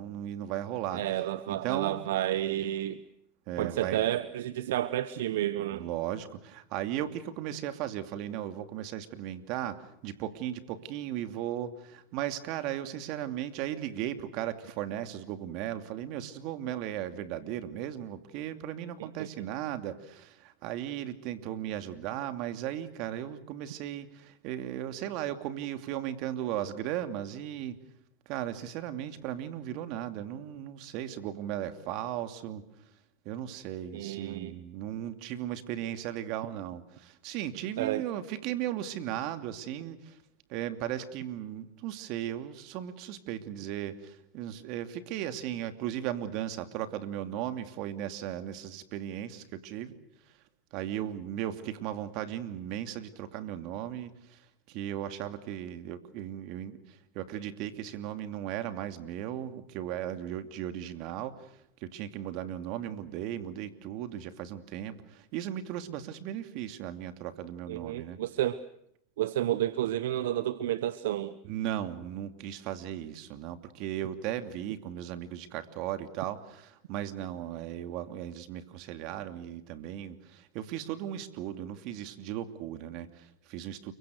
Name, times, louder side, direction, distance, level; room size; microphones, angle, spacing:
voice 1, 0.0-1.0 1.5-2.0 3.5-4.0 5.7-27.8 28.3-32.6 33.2-40.2 40.5-50.0 50.7-68.2 71.4-83.9, right 11 dB, 55° right, 2.7 m, -36 dB
voice 2, 0.9-3.0 3.6-5.9 19.0-19.3 33.9-34.6 37.8-38.0 67.7-68.6 69.2-71.3, right 13 dB, 75° right, 0.9 m, -31 dB
29.5 x 24.0 x 6.5 m
hypercardioid pair, 115°, 0 cm